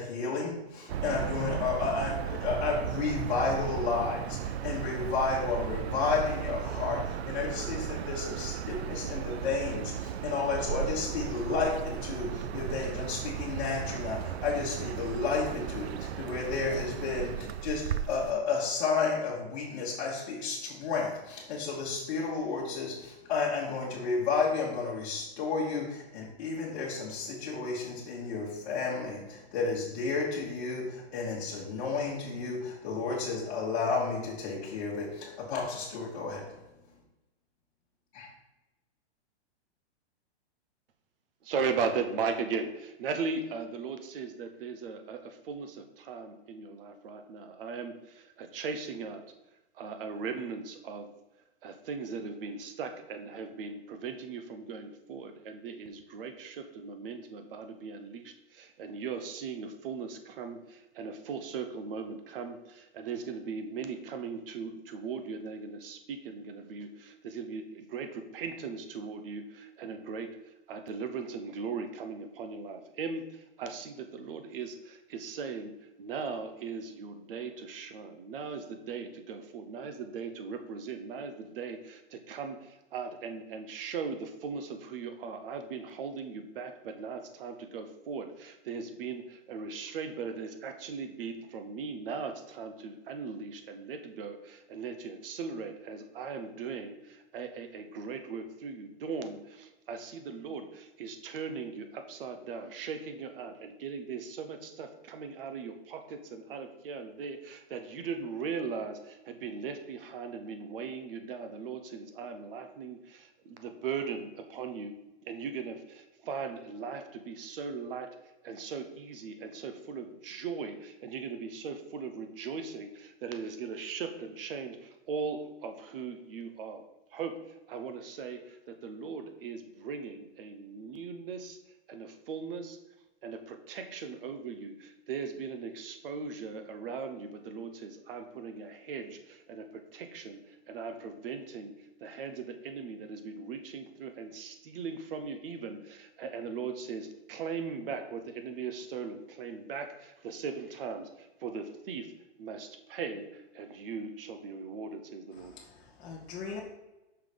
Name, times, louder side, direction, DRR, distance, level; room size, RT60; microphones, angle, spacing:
voice 1, 0.0-36.5 38.1-38.3, left 4 dB, 45° left, -6 dB, 1.3 m, -32 dB
sound 1, 0.9-18.3, right 10 dB, 70° right, 0.5 m, -35 dB
voice 2, 41.4-49.2 49.7-51.1 51.6-75.7 76.0-114.9 115.2-118.1 118.4-126.8 127.1-131.6 131.9-132.8 133.2-141.7 142.0-152.1 152.4-155.5, right 5 dB, 55° right, 7 dB, 0.9 m, -38 dB
voice 3, 155.3-156.6, left 5 dB, 25° left, -4 dB, 1.0 m, -42 dB
5.6 x 3.9 x 5.1 m, 1.0 s
hypercardioid pair, 155°, 33 cm